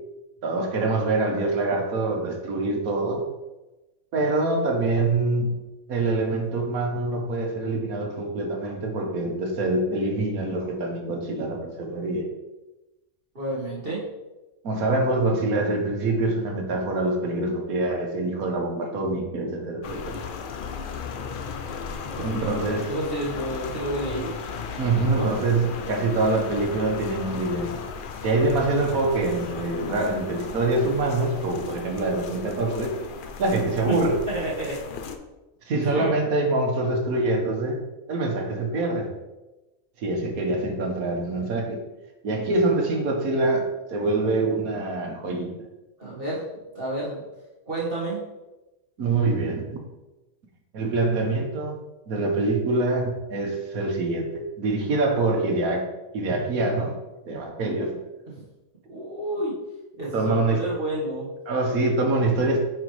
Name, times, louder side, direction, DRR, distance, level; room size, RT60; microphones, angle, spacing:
voice 1, 0.4-3.3 4.1-5.5 5.9-12.3 14.6-20.2 22.2-22.9 24.8-27.8 28.2-33.0 33.4-34.2 35.6-37.8 38.1-39.1 40.0-41.8 42.2-45.5 49.0-49.8 50.7-51.8 52.1-55.9 56.1-56.9 57.3-57.9 60.1-60.6 61.5-62.6, right 2 dB, 80° right, 2 dB, 1.6 m, -25 dB
voice 2, 13.3-14.0 22.2-24.4 24.8-25.3 33.9-34.0 34.3-34.8 35.9-36.3 46.0-46.4 46.7-47.2 47.6-48.2 58.9-59.5 60.0-61.3, right 1 dB, 40° right, -7 dB, 1.7 m, -30 dB
sound 1, 19.8-35.2, left 6 dB, 60° left, 0.5 m, -36 dB
9.3 x 4.9 x 3.2 m, 1.1 s
omnidirectional pair, 1.5 m